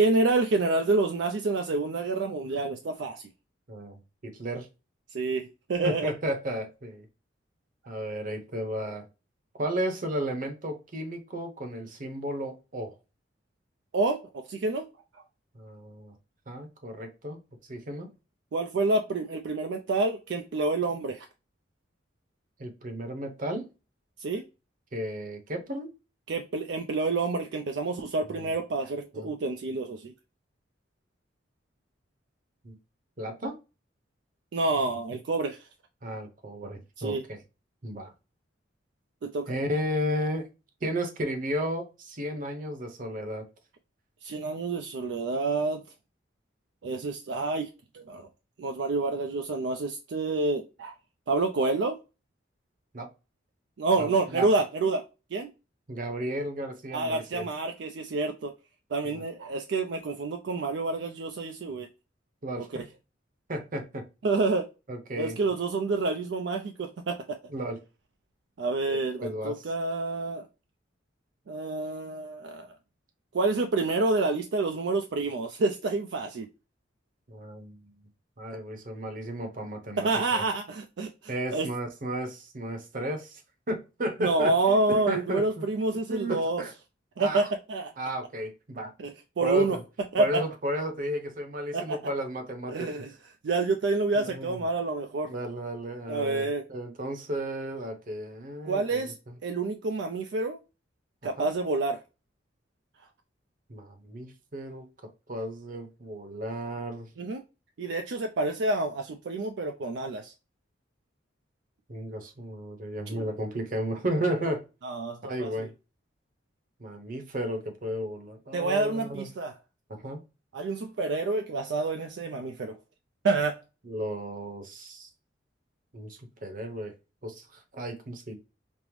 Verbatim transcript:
¿Quién era el general de los nazis en la Segunda Guerra Mundial? Está fácil. Uh, Hitler. Sí. Sí. A ver, ahí te va. ¿Cuál es el elemento químico con el símbolo O? ¿O? ¿Oxígeno? Uh, ah, correcto, oxígeno. ¿Cuál fue la prim el primer metal que empleó el hombre? ¿El primer metal? Sí. ¿Qué, qué perdón? Que empleó el hombre, el que empezamos a usar primero para hacer utensilios así. ¿Plata? No, el cobre. Ah, el cobre. Sí. Ok, va. Te toca. Eh, ¿Quién escribió Cien años de soledad? Cien años de soledad. Es este. Ay, no es Mario Vargas Llosa, no es este. ¿Pablo Coelho? No. No, no, no, Neruda, Neruda. ¿Quién? Gabriel García Márquez. Ah, García Márquez, sí es cierto. También eh, es que me confundo con Mario Vargas Llosa y ese güey. Ok. Okay. Es que los dos son de realismo mágico. Lol. A ver, me toca. Uh, ¿Cuál es el primero de la lista de los números primos? Está bien fácil. Um, ay, güey, soy malísimo para matemáticas. es, es... No es, no es, no es tres. No, el números primos es el dos. Ah, ah, ok, va. Por, por uno. Por eso, por eso te dije que soy malísimo para las matemáticas. Ya, yo también lo hubiera sacado mal a lo mejor. Dale, dale. A, a ver. Entonces, ¿a qué? ¿Cuál es el único mamífero capaz Ajá. de volar? Mamífero capaz de volar. Uh-huh. Y de hecho se parece a, a su primo, pero con alas. Venga, su madre, ya me la complicamos. No, está Ay, güey. Mamífero que puede volar. Te voy a dar una pista. Ajá. Hay un superhéroe basado en ese mamífero. Los... Un superhéroe. Los... Ay, ¿cómo se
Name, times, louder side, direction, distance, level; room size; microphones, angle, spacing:
voice 1, 0.0-3.2 5.1-6.1 13.9-14.8 18.5-21.3 24.2-24.4 26.3-30.1 34.5-35.6 37.0-37.2 39.2-39.5 44.2-45.8 46.8-47.7 47.9-48.3 48.6-50.9 51.3-52.0 53.8-55.0 55.3-55.5 56.9-58.5 58.9-61.9 62.7-62.8 64.2-64.7 65.2-67.2 68.6-70.4 71.5-72.7 73.3-76.5 80.0-81.1 81.5-81.7 84.2-86.6 87.2-87.4 87.7-87.9 89.0-89.1 89.4-89.8 90.1-90.4 91.7-92.0 92.7-93.1 93.4-95.3 96.1-96.6 98.6-99.1 99.4-100.6 101.2-102.0 107.2-107.4 107.8-110.3 113.1-113.2 114.8-115.7 118.5-119.5 120.5-122.7 123.2-123.6, right 3 dB, 65° right, 0.4 m, -28 dB
voice 2, 3.7-4.7 5.8-7.1 7.9-9.0 9.5-13.0 15.5-16.1 16.5-18.1 22.6-23.7 24.9-25.9 28.3-28.4 29.1-29.3 32.6-32.8 33.2-33.6 36.0-37.4 37.8-38.1 39.5-40.5 40.8-43.4 52.9-53.1 54.0-54.5 55.9-57.5 59.1-59.2 62.4-62.9 63.5-64.1 64.9-65.4 67.5-67.8 68.9-69.7 77.3-77.9 78.4-80.4 81.3-83.4 83.7-85.7 86.1-86.7 87.2-87.5 88.0-88.9 89.4-89.8 90.2-92.9 94.1-94.6 95.2-99.3 101.2-101.5 103.7-104.9 105.3-107.1 111.9-114.6 115.2-115.7 116.8-119.3 119.9-120.2 123.8-125.1 125.9-126.9 127.2-128.4, equal, 45° right, 0.8 m, -34 dB
5.2 x 2.0 x 3.0 m
head